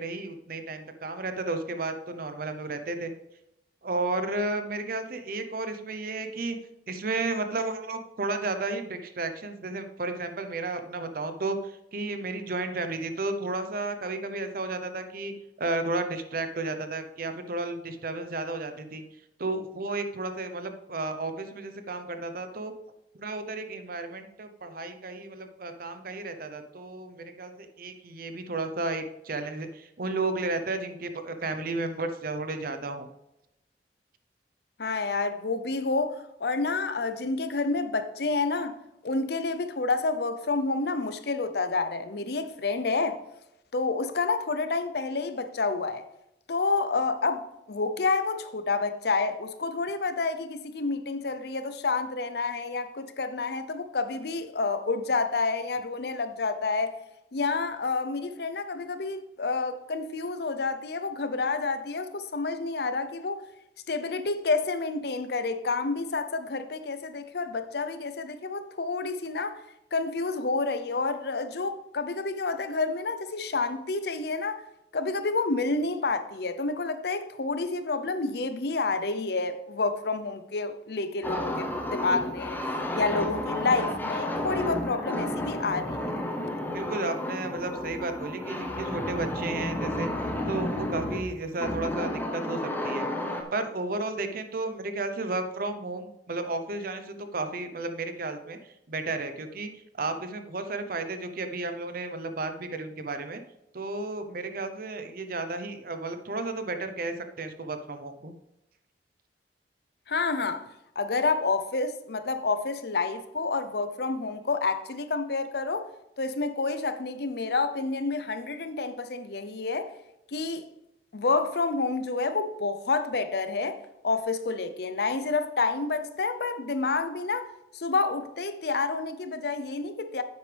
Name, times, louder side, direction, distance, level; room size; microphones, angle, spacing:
voice 1, 0.0-3.1 3.8-6.6 6.9-15.3 15.6-19.0 19.4-22.7 23.1-33.1 86.7-90.1 90.5-93.1 93.5-103.4 103.7-108.3, right 2 dB, 55° right, 0.8 m, -33 dB
voice 2, 34.8-38.7 39.0-43.2 43.7-46.0 46.5-56.9 57.3-63.4 63.9-69.6 69.9-74.6 74.9-82.6 83.0-86.2 110.1-110.6 111.0-115.9 116.2-119.9 120.3-120.7 121.1-123.8 124.0-130.2, left 3 dB, 65° left, 0.7 m, -29 dB
Table Scratch, 81.2-93.4, left 1 dB, 10° left, 0.9 m, -32 dB
9.8 x 8.1 x 3.4 m
head